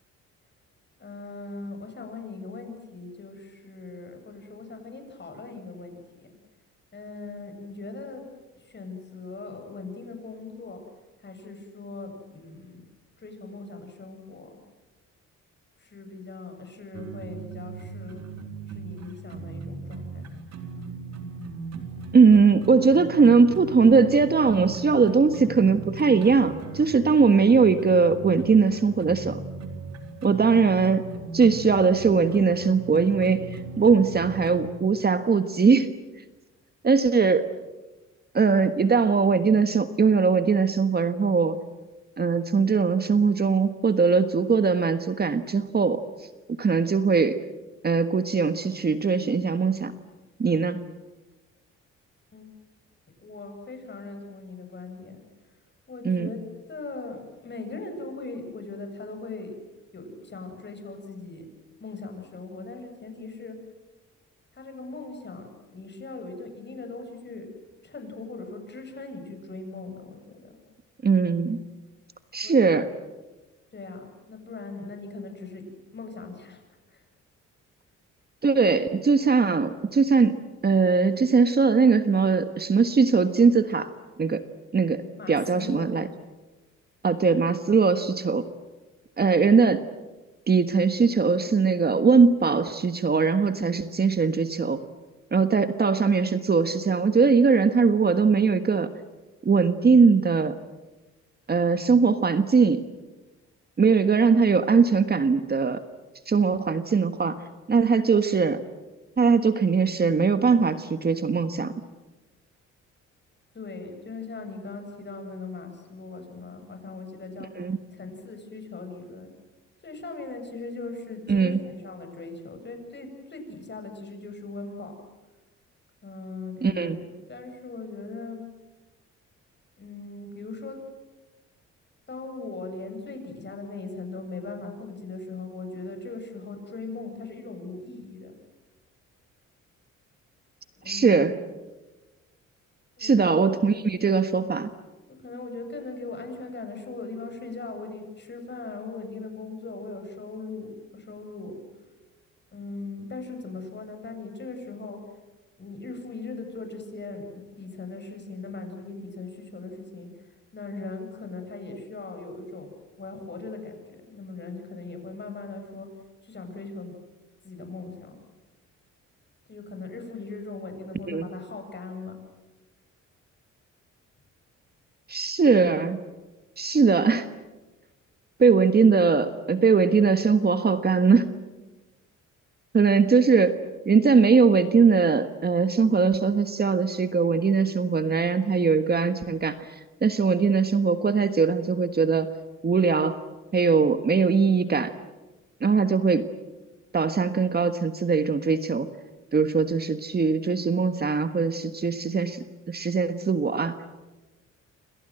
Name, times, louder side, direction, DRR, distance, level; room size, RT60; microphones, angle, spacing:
voice 1, 1.0-6.0 6.9-8.3 8.6-10.8 11.2-12.8 13.2-14.5 15.8-20.3 52.3-52.5 53.2-55.2 55.9-56.4 56.7-59.5 59.9-61.4 61.8-63.6 64.5-67.5 67.8-70.4 72.4-72.8 73.7-75.6 75.9-76.6 76.9-77.0 85.2-86.0 113.5-119.3 119.8-124.9 126.0-128.5 129.8-130.8 132.1-138.4 140.8-141.3 143.0-143.4 145.2-151.6 152.5-155.0 155.6-160.1 160.5-163.7 164.1-165.9 166.2-166.9 167.4-168.2 169.5-172.1, left 3 dB, 35° left, 5 dB, 7.8 m, -39 dB
sound 1, 16.9-34.7, right 4 dB, 60° right, 4.0 m, -38 dB
voice 2, 22.1-29.4 30.2-31.1 31.3-35.9 36.8-37.5 38.3-41.6 42.2-46.0 46.6-47.4 47.8-49.9 50.4-50.8 56.0-56.3 71.0-71.6 72.3-72.9 78.4-80.4 80.6-83.9 84.2-84.4 84.7-85.0 85.3-86.1 87.0-88.5 89.2-89.8 90.5-94.8 95.3-98.9 99.4-100.6 101.5-102.8 103.8-105.8 106.3-107.4 107.7-108.6 109.2-111.7 117.6-117.8 121.3-121.6 126.6-127.0 140.8-141.4 143.0-144.7 171.1-171.3 175.1-176.0 176.6-177.3 178.4-181.3 182.7-183.6 183.8-189.7 190.0-192.3 192.6-193.2 193.5-194.9 195.6-196.3 196.9-198.9 199.3-203.8, right 5 dB, 30° right, 10 dB, 1.5 m, -21 dB
28.5 x 26.0 x 7.8 m, 1.1 s
cardioid pair, 90°, 30 cm